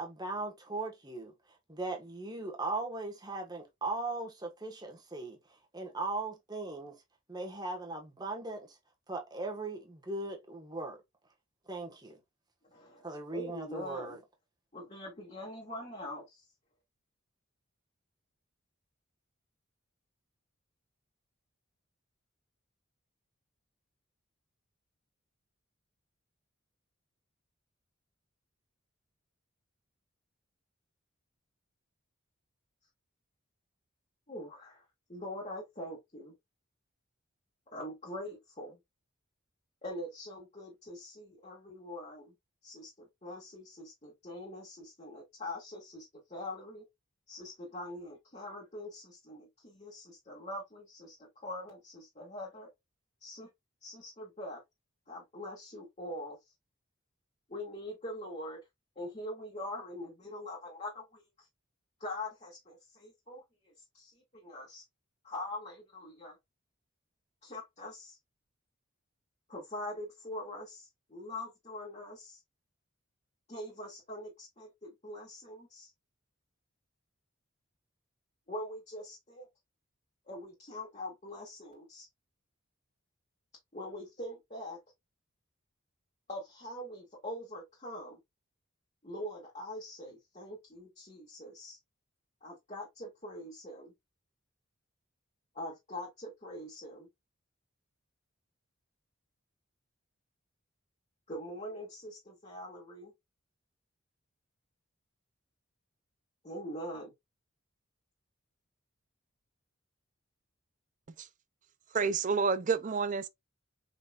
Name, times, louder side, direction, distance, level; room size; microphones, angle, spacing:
voice 1, 0.0-1.3 1.7-5.4 5.7-7.0 7.3-8.8 9.1-11.0 11.7-12.2 13.0-14.2, right 2 dB, 20° right, 1.3 m, -38 dB
voice 2, 12.7-14.2 14.7-16.4 34.3-34.8 35.1-36.3 37.7-38.8 39.8-42.3 42.6-46.8 47.3-52.7 53.2-53.5 53.8-54.6 55.1-56.4 57.5-58.6 59.0-61.2 62.0-64.8 65.2-66.4 67.4-68.2 69.5-72.4 73.5-75.9 78.5-79.5 80.3-82.1 83.7-84.8 86.3-88.2 89.0-91.8 92.4-93.9 95.5-97.1 101.3-103.1 106.4-107.1, left 1 dB, 30° left, 1.8 m, -43 dB
voice 3, 111.9-113.3, right 5 dB, 40° right, 0.5 m, -29 dB
5.3 x 4.1 x 2.4 m
head